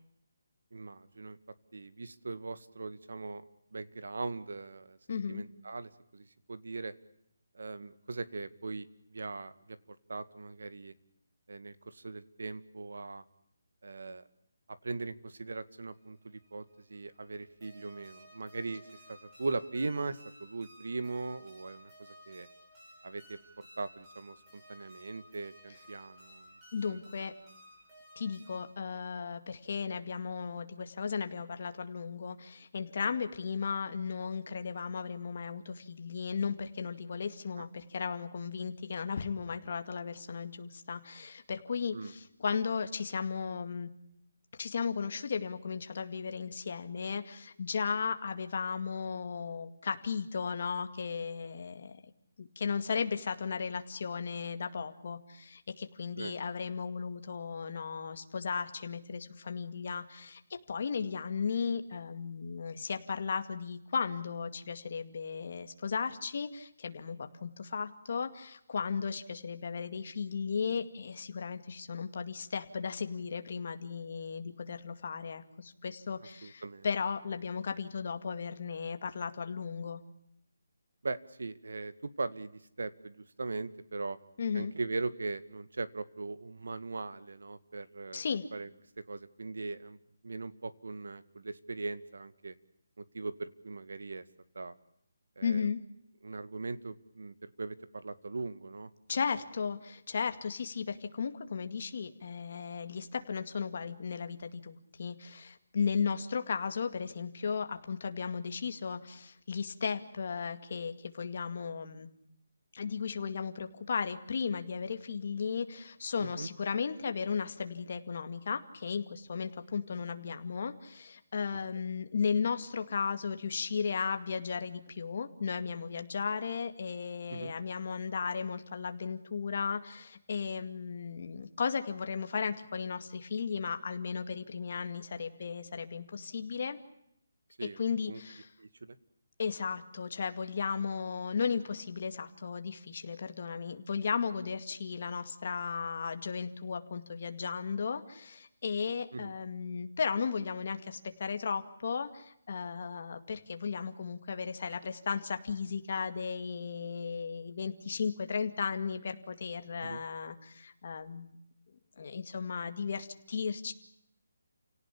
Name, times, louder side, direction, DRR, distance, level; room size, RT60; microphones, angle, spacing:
voice 1, 0.7-1.4 1.7-3.4 3.7-6.9 7.5-9.8 10.1-10.9 11.5-13.2 13.8-14.3 14.7-18.8 19.1-22.5 23.0-26.5 26.9-27.0 37.6-37.7 41.9-42.1 56.2-56.3 76.4-76.9 81.0-84.2 84.5-88.2 88.5-88.7 89.0-90.0 90.2-92.5 93.0-94.2 94.6-94.7 95.4-95.7 96.2-98.9 116.2-116.5 127.3-127.5 137.6-137.8 138.1-138.2 138.6-139.0 149.1-149.3 159.8-160.0, right 3 dB, 75° right, 13 dB, 1.9 m, -40 dB
voice 2, 5.1-5.4 26.7-27.3 28.2-43.9 44.6-51.9 52.4-80.0 84.4-84.7 88.1-88.4 95.4-95.8 99.1-112.1 112.7-136.8 137.6-138.5 139.4-161.4 162.0-163.7, left 6 dB, 40° left, 8 dB, 2.1 m, -35 dB
sound 1, 16.0-28.7, equal, 15° right, 6.7 m, -57 dB
29.5 x 18.0 x 8.5 m, 0.77 s
hypercardioid pair, 175°, 0 cm